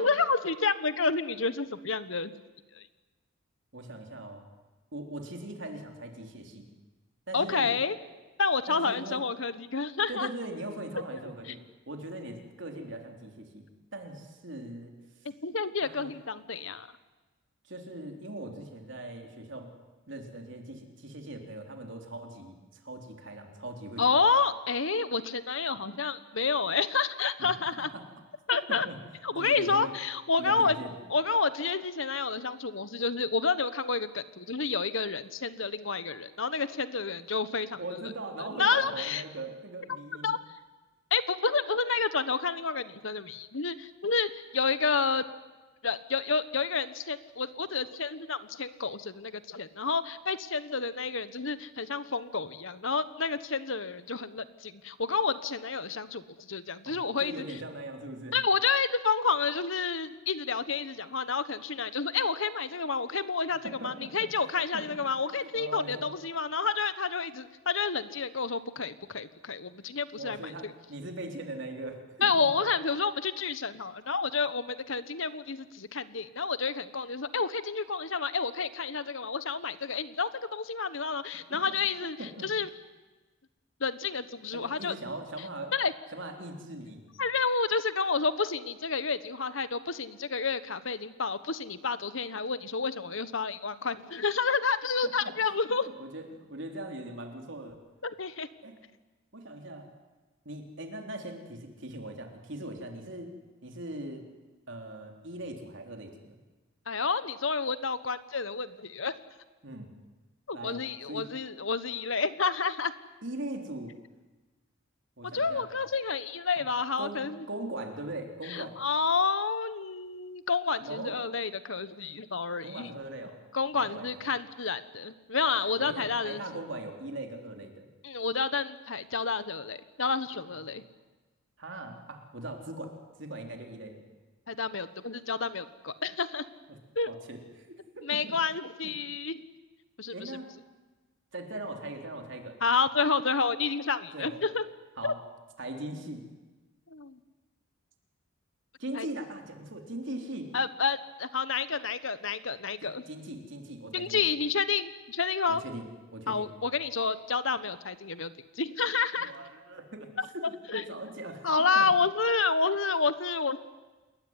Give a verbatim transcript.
我是好奇这样的个性，你觉得是什么样的而已？我想一下哦，我我其实一开始想猜机械系。OK， 但我超讨厌生活科技科。对对对，你又说你超讨厌生活科技，我觉得你的个性比较像机械系，但是，哎，机械系的个性长怎样啊？就是因为我之前在学校认识的这些机机械系的朋友，他们都超级超级开朗，超级会。哦，哎，我前男友好像没有哎。我跟你说，我跟我我跟我机械系前男友的相处模式就是，我不知道你有没有看过一个梗图，就是有一个人牵着另外一个人，然后那个牵着的人就非常的冷，然后然后然后哎不不是不是那个转头看另外一个女生的迷，就是就是有一个人有有有一个人牵我我指的牵是那种牵狗绳的那个牵，然后被牵着的那一个人就是很像疯狗一样，然后那个牵着的人就很冷静。我跟我前男友的相处模式就是这样，就是我会一直，对，我就会一直疯狂的，就是一直聊天，一直讲话，然后可能去哪里就说，哎、欸，我可以买这个吗？我可以摸一下这个吗？你可以借我看一下这个吗？我可以吃一口你的东西吗？然后他就会他就会一直他就会冷静的跟我说，不可以不可以不可以，我们今天不是来买这个。你是被牵的那一个。对，我我可能比如说我们去巨城好了，然后我就我们可能今天的目的是只是看电影，然后我就会可能逛街说，哎、欸，我可以进去逛一下吗？哎、欸，我可以看一下这个吗？我想要买这个，哎、欸，你知道这个东西吗？你知道吗？然后他就一直就是冷静的阻止我，他就想要想办法对想办法抑制你。他任务就是跟我说，不行，你这个月已经花太多，不行，你这个月的卡费已经爆了，不行，你爸昨天还问你说为什么我又刷了一万块，他他这就是他的任务。我觉得我觉得这样也蛮不错的。我想一下，你哎、欸、那那先提醒提醒我一下，提示我一下，你是你是呃一类组还是二类组？哎呦，你终于问到关键的问题了。嗯，我是我是我是一类。一类组。我觉得我个性很一类吧，好，可能公管对不对？公管。哦，公管其实是二类的科系 ，sorry。公管是二类哦。公管是看自然的，没有啦，我知道台大的。台大公管有一类跟二类的。嗯，我知道，但台交大是二类，交大是纯二类。哈啊，我知道，资管，资管应该就一类。台大没有，不是交大没有资管。抱歉。没关系，不是不是不是。再再让我猜一个，再让我猜一个。好，最后最后，你已经上瘾了。好，财经系。经济的啊，讲错，经济系。呃呃，好，哪一个哪一个哪一个哪一个？经济经济。经济，你确定？你确定哦？我确定，我确定。好，我跟你说，交大没有财经，也没有经济。早讲。好啦，我是我是我是我。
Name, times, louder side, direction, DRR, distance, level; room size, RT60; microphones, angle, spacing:
voice 1, 0.0-2.4 7.3-8.0 8.4-10.3 15.2-16.9 24.0-27.9 28.5-28.9 29.2-30.8 31.1-37.8 38.6-39.2 40.2-40.4 41.1-45.2 45.8-57.3 58.3-70.7 72.2-82.2 82.4-82.7 83.8-84.9 85.7-85.9 87.2-95.9 98.0-98.5 106.9-109.2 110.5-112.9 115.3-117.4 118.5-122.9 123.5-126.4 128.0-130.8 134.5-136.4 137.0-137.1 138.0-139.4 140.0-140.3 142.6-144.6 145.0-145.1 146.9-147.2 148.9-149.1 150.5-153.0 153.9-155.6 156.3-159.3 160.2-160.3 160.7-160.8 161.4-163.6, left 5 dB, 70° left, 14 dB, 1.3 m, -29 dB
voice 2, 3.7-4.4 4.9-6.7 7.3-7.8 8.7-9.2 10.1-11.6 11.9-13.6 13.9-14.9 15.8-16.1 17.7-19.7 20.1-24.3 27.4-27.5 27.8-28.1 28.5-29.0 29.3-30.0 30.4-31.0 37.8-40.3 56.8-58.4 63.6-64.3 64.7-64.9 65.4-66.1 70.1-72.6 81.3-81.7 82.0-82.5 84.5-85.7 86.1-87.1 95.0-95.3 96.0-97.8 98.6-98.8 99.3-99.9 100.5-103.3 103.6-104.3 104.7-106.4 109.6-109.9 110.5-110.8 111.1-111.3 113.2-114.0 115.2-115.7 117.0-118.8 120.8-121.2 122.6-123.4 123.7-124.3 125.8-127.9 130.6-130.8 131.6-134.0 136.7-136.8 137.1-138.4 138.8-138.9 140.1-140.5 141.3-142.6 144.1-144.4 145.0-145.2 145.6-146.3 148.8-150.5 152.8-154.3 155.5-156.5 159.2-160.1 160.3-161.9, right 1 dB, 60° right, 4 dB, 3.9 m, -40 dB
28.0 x 21.0 x 9.7 m, 1.2 s
head